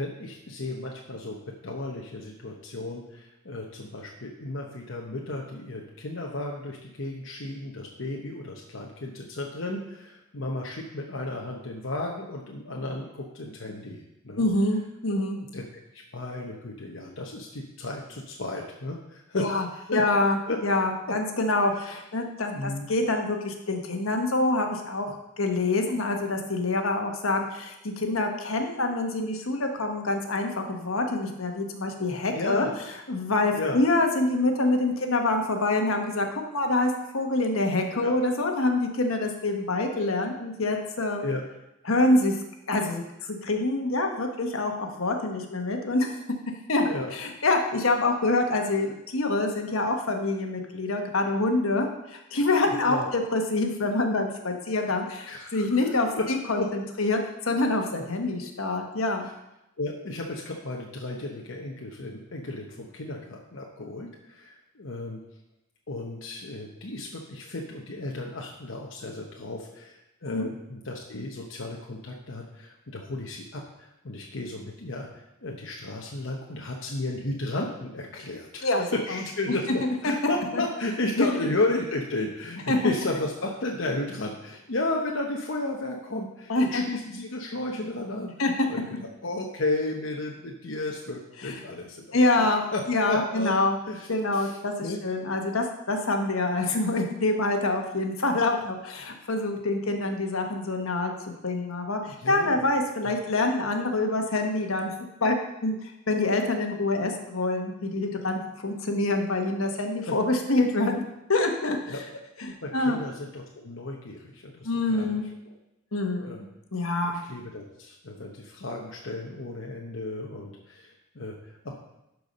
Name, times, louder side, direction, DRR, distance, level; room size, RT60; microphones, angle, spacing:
voice 1, 0.0-14.4 15.5-15.6 16.1-20.0 20.5-20.6 21.7-22.0 22.5-22.8 32.3-32.7 33.5-33.8 37.9-38.2 41.2-41.4 46.8-47.1 52.9-53.1 55.3-56.2 56.6-56.7 57.9-58.0 59.8-65.2 65.9-79.6 80.0-88.3 88.7-94.1 94.3-95.0 99.9-100.0 102.1-102.7 110.1-110.2 111.9-112.0 112.6-115.1 116.2-116.4 117.0-121.3 121.6-121.7, left 2 dB, 65° left, -1 dB, 1.0 m, -33 dB
voice 2, 14.4-15.4 19.4-32.7 33.1-41.2 41.9-42.4 42.7-43.0 43.3-46.2 46.7-59.2 70.3-70.5 78.6-79.2 80.0-80.1 80.5-80.6 81.2-81.3 82.7-82.8 86.5-86.8 88.4-88.5 91.4-91.6 92.1-92.6 92.9-93.8 94.1-94.7 95.0-104.9 105.2-111.0 111.3-111.9 112.4-113.0 114.6-115.3 115.9-117.2, left 2 dB, 80° left, 3 dB, 1.3 m, -26 dB
12.0 x 4.7 x 5.3 m, 0.89 s
head